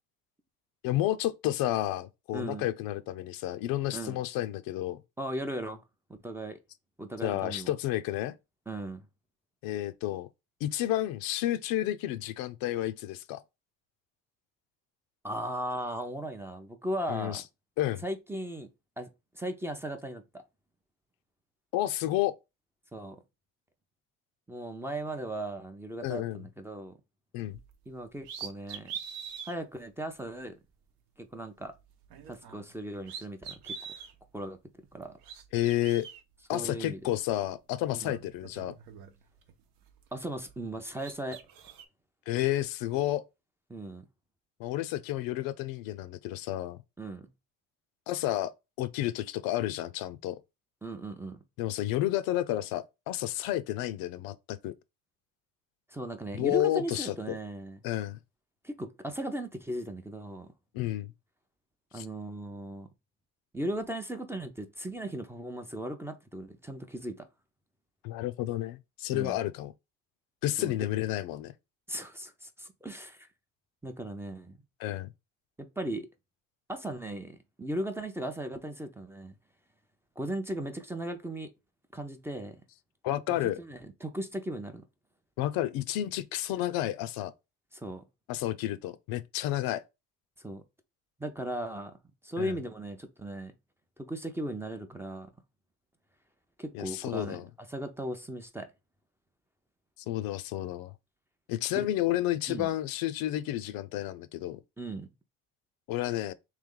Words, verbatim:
いや、もうちょっとさ、こう仲良うん。くなるためにさ、いろんな質問うん。したいんだけど、ああ、やろうやろう。お互い、お互いのじゃあ一つためにも。目いくね。うん。えーと、一番集中できる時間帯はいつですか？ああ、おもろいな。僕うん、は、しうん。最近、あ、最近朝方になった。お、すごっ。そう。もう前までは夜型だったんだうんうん。けど、うん。今は結構ね、早く寝て朝で結構なんか、タスクをするようにするみたいなの結構心がけてるから、えー、そう朝結構いう意味で、さ、頭冴えてうん。るじゃあ？朝の、うんまあ、さえさえ。えー、すごっ。うん。まあ、俺さ、基本夜型人間なんだけどさ、うん。朝起きる時とかあるじゃん、ちゃんと。うんうんうん。でもさ、夜型だからさ、朝冴えてないんだよね、全く。そう、なんかね、夜ぼーっ型にするととしちゃって。ね、うん。結構朝型になって気づいたんだけど、うん。あのー夜型にすることによって次の日のパフォーマンスが悪くなってるところでちゃんと気づいた。なるほどね。それはあるうん。かも。ぐっすそう、り眠れだって、ないもんね。そうそうそうそう。だからね、うん。やっぱり朝ね、夜型の人が朝型にするとね、午前中がめちゃくちゃ長く見、感じて、わかめちゃくちゃる。ね、得した気分になるの。わかる。一日クソ長い朝。そう。朝起きると。めっちゃ長い。そう。だから、そういう意味でうん。もね、ちょっとね、得した気分になれるから、結いや、構僕はね、そうだわ。朝方をおすすめしたい。そうだわ、そうだわ。え、ちなみにえ、俺の一うん、番集中できる時間帯なんだけど、うん、俺はね、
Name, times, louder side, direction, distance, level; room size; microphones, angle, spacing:
voice 1, 0.8-5.0 7.2-8.3 9.6-10.3 10.6-13.4 17.1-17.4 17.8-18.0 21.7-22.4 26.0-26.4 27.3-27.6 35.5-36.1 36.5-38.7 42.3-43.2 44.6-46.8 48.1-50.4 51.6-54.7 56.3-57.1 57.8-58.2 60.7-61.1 61.9-62.1 68.0-69.7 70.4-71.5 74.8-75.1 83.0-83.6 85.4-87.3 88.3-89.8 92.4-92.6 96.7-97.5 100.1-100.9 101.5-104.6 105.9-106.3, left 14 dB, 75° left, 0.5 m, -31 dB
voice 2, 2.3-2.7 3.9-4.2 5.2-5.8 6.1-6.6 7.0-7.7 8.7-9.1 15.2-17.4 18.0-18.7 19.0-19.1 19.3-20.4 22.9-23.2 24.5-26.9 27.9-28.9 29.5-30.6 31.2-31.7 32.3-33.7 34.3-34.6 34.9-35.2 36.5-37.0 38.0-38.1 40.1-41.4 43.7-44.0 47.0-47.3 50.8-51.4 55.9-57.8 58.6-60.5 61.9-62.9 63.5-67.3 69.1-69.4 70.6-70.7 71.9-73.3 73.8-74.6 75.8-76.1 76.7-79.4 80.2-81.5 81.9-82.6 83.3-84.8 87.7-88.0 90.4-90.6 91.2-92.0 92.2-93.5 94.0-95.3 96.6-97.4 97.7-98.7 101.7-101.9 102.5-102.7 104.8-105.1, right 1 dB, 5° right, 0.4 m, -37 dB
sound 1, 27.5-27.7 28.2-29.5 30.2-30.3 32.0-32.7 33.0-34.1 35.0-36.2 37.3-37.4 37.8-39.5 39.9-40.7 41.0-41.8, right 6 dB, 70° right, 0.8 m, -43 dB
3.2 x 3.1 x 3.7 m
cardioid pair, 105°, 35 cm